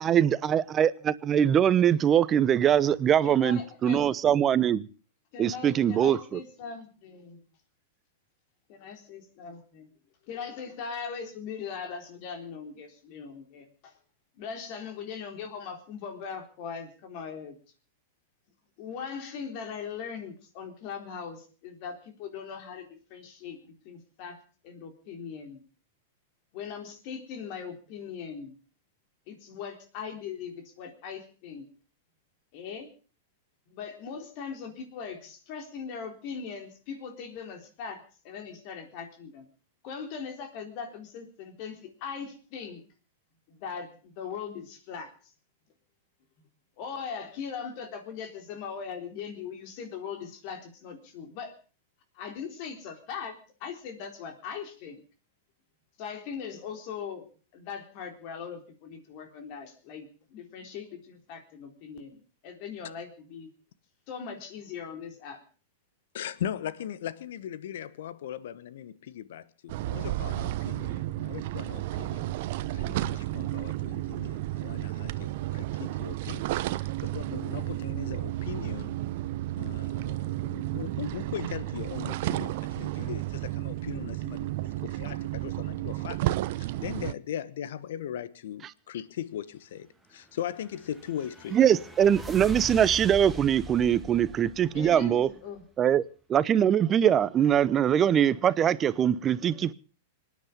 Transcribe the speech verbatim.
I, I, I, I don't need to work in the gas government to know someone is, is speaking bullshit. Can I say something? Can I say something? Subiri labda sijani niongee, subiri niongee. Blush na mimi ngoja niongee kwa mafumbo ambayo yako wazi kama wewe. One thing that I learned on Clubhouse is that people don't know how to differentiate between fact and opinion. When I'm stating my opinion, it's what I believe, it's what I think. Eh? But most times when people are expressing their opinions, people take them as facts and then they start attacking them. Kwa mtu anaweza kaanza kabisa sentence, I think that the world is flat. Oya, kila mtu atakuja atasema oya legendi, when you say the world is flat, it's not true. But I didn't say it's a fact. I said that's what I think. So I think there's also that part where a lot of people need to work on that, like differentiate between fact and opinion, and then your life will be so much easier on this app. No, lakini lakini vile vile hapo hapo labda na mimi ni piggyback tu. Unapotengeneza opinion, uko ikati ya sasa kama opinion unasema iko flat, because unajua fact, then they they they have every right to critique what you said. So I think it's a two-way street. Yes, and na mimi sina shida wewe kuni kuni kuni critique jambo, eh, lakini na mimi pia natakiwa nipate haki ya kumkritiki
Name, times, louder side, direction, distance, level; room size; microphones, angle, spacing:
voice 1, 0.0-4.9 5.4-6.4 91.5-95.3 95.8-96.0 96.3-99.7, right 9 dB, 30° right, 0.9 m, -22 dB
voice 2, 3.2-4.0 5.3-7.4 8.8-9.9 10.3-13.9 14.4-17.6 18.8-24.4 24.6-25.6 26.5-28.6 29.3-31.7 32.5-32.9 33.7-39.5 39.8-42.8 43.5-45.1 46.8-51.5 52.1-55.0 56.0-63.5 64.1-65.4 94.7-95.6, left 6 dB, 50° left, 3.9 m, -40 dB
voice 3, 66.1-72.4 72.7-76.5 76.8-79.0 79.6-91.6, left 10 dB, 65° left, 1.1 m, -39 dB
sound 1, 69.7-87.1, right 16 dB, 55° right, 0.8 m, -32 dB
sound 2, 90.5-95.4, right 1 dB, 5° right, 2.2 m, -42 dB
25.5 x 9.7 x 5.3 m
hypercardioid pair, 105°, 0 cm